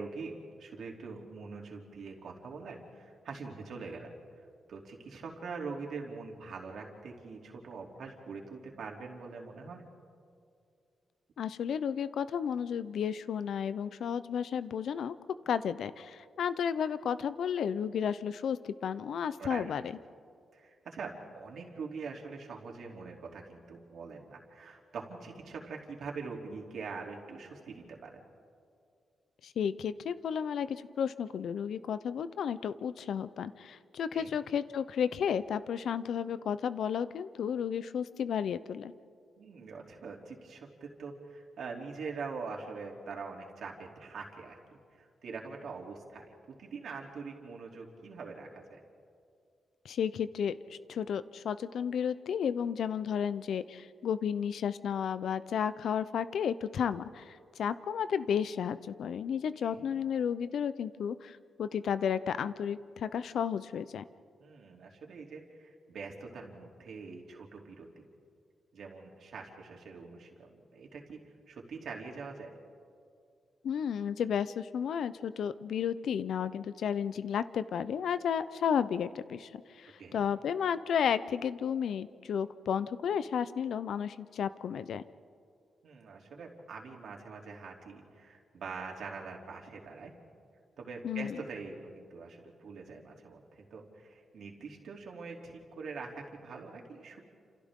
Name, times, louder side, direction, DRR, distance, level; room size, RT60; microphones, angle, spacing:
voice 1, 0.0-4.1 4.7-9.8 19.4-19.7 20.5-28.2 34.1-34.3 39.4-44.6 45.0-46.3 46.6-48.8 59.6-59.8 64.4-68.1 68.7-71.2 71.5-72.6 80.0-80.2 85.8-90.1 90.8-97.2, right 4 dB, 75° right, 0 dB, 3.0 m, -44 dB
voice 2, 11.4-15.2 15.5-19.8 29.4-38.9 49.8-64.0 73.6-85.0 91.0-91.4, left 8 dB, 75° left, 14 dB, 0.6 m, -33 dB
29.0 x 27.5 x 3.7 m, 2.3 s
cardioid pair, 110°, 0 cm